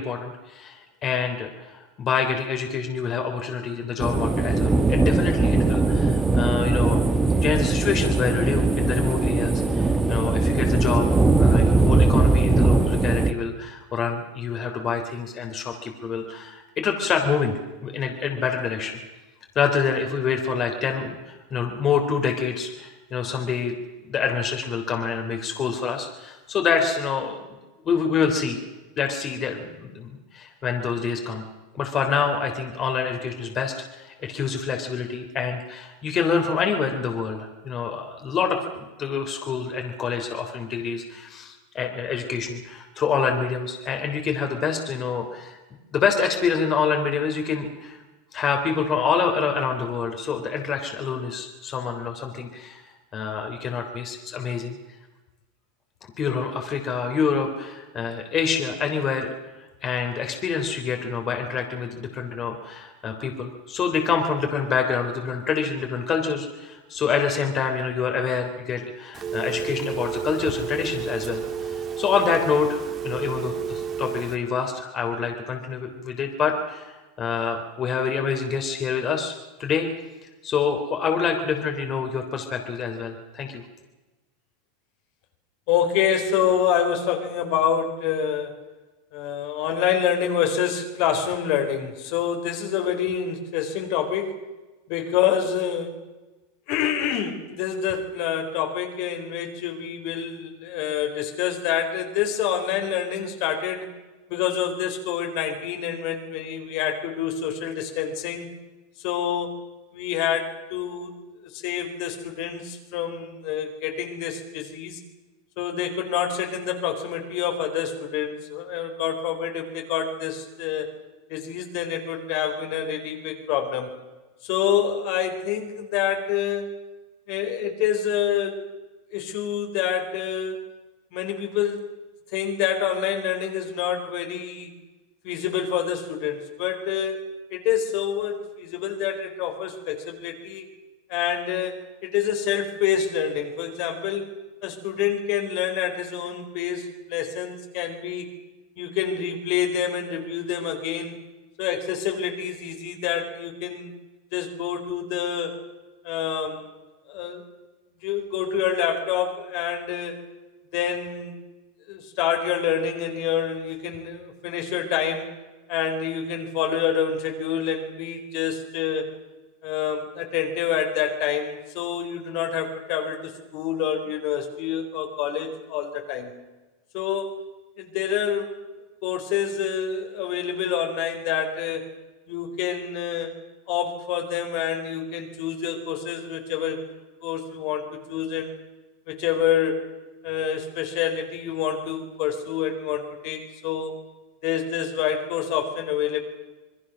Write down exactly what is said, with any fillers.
important. And by getting education you will have opportunities in the job market as well, and definitely it will uh, you know change the situations where you live in the remote areas. You know, if you get the job, uh, like whole economy in the local locality will run. You will have to buy things and the shopkeeper will, it will start moving in a, in better direction, rather than if we wait for like ten, you know, more two decades. You know, someday the administration will come in and make schools for us. So that's, you know, we, we we will see. Let's see that when those days come. But for now, I think online education is best. It gives you flexibility, and you can learn from anywhere in the world. You know, a lot of the schools and colleges are offering degrees and, and education through online mediums, and, and you can have the best, you know, the best experience in the online medium is you can have people from all ar- around the world. So the interaction alone is someone, you know, something uh, you cannot miss. It's amazing. People from Africa, Europe, uh, Asia, anywhere, and the experience you get, you know, by interacting with different, you know, uh, people. So they come from different backgrounds, different traditions, different cultures. So at the same time, you know, you are aware, you get uh, education about the cultures and traditions as well. So on that note, you know, even though the topic is very vast, I would like to continue with, with it, but uh, we have very amazing guests here with us today. So I would like to definitely know your perspectives as well. Thank you. Okay, so I was talking about uh, uh, online learning versus classroom learning. So this is a very interesting topic because uh, this is the uh, topic in which we will uh, discuss that this online learning started because of this COVID nineteen, and when we, we had to do social distancing. So we had to save the students from uh, getting this disease. So they could not sit in the proximity of other students. Uh, God forbid if they got this uh, disease, then it would have been a really big problem. So I think that uh, i- it is a issue that uh, many people think that online learning is not very feasible for the students, but uh, it is so much feasible that it offers flexibility, and uh, it is a self-paced learning. For example, a student can learn at his own pace. Lessons can be, you can replay them and review them again. So accessibility is easy, that you can just go to the um, uh, you go to your laptop and uh, then start your learning, and your you can finish your time, and you can follow your own schedule and be just uh, um, attentive at that time, so you do not have to travel to school or university or college all the time. So there are courses uh, available online that uh, you can uh, opt for them, and you can choose your courses, whichever course you want to choose, and whichever uh, specialty you want to pursue and you want to take. So there's this white course option available,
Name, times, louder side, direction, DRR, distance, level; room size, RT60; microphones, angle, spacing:
voice 1, 0.0-7.0 7.4-19.0 19.5-23.7 24.0-27.6 27.8-28.6 29.0-31.4 31.7-45.6 45.9-48.0 48.3-52.8 53.1-54.8 56.2-59.3 59.8-79.3 79.6-79.9 80.4-83.6, left 6 dB, 30° left, 4 dB, 3.4 m, -26 dB
sound 1, 4.0-13.3, right 3 dB, 15° right, 2.0 m, -20 dB
Telephone, 69.1-74.4, right 7 dB, 30° right, 2.8 m, -31 dB
voice 2, 85.7-88.6 89.1-94.4 94.9-96.0 96.7-103.9 104.3-108.5 109.0-109.6 109.9-111.1 111.5-115.0 115.6-120.9 121.3-123.9 124.4-126.7 127.3-128.6 129.1-130.6 131.1-131.8 132.3-134.7 135.2-137.2 137.5-140.7 141.1-144.3 144.6-148.3 148.8-151.2 151.6-153.9 154.3-155.6 156.0-156.7 157.1-157.4 158.0-160.2 160.7-161.3 161.9-165.3 165.7-169.1 169.6-176.3 176.9-177.4 177.8-178.6 179.0-181.9 182.3-183.3 183.7-186.8 187.2-188.5 189.1-189.9 190.2-193.9 194.4-196.2, left 9 dB, 60° left, 4 dB, 4.3 m, -27 dB
27.0 x 21.5 x 6.4 m, 1.2 s
supercardioid pair, 125°, 0 cm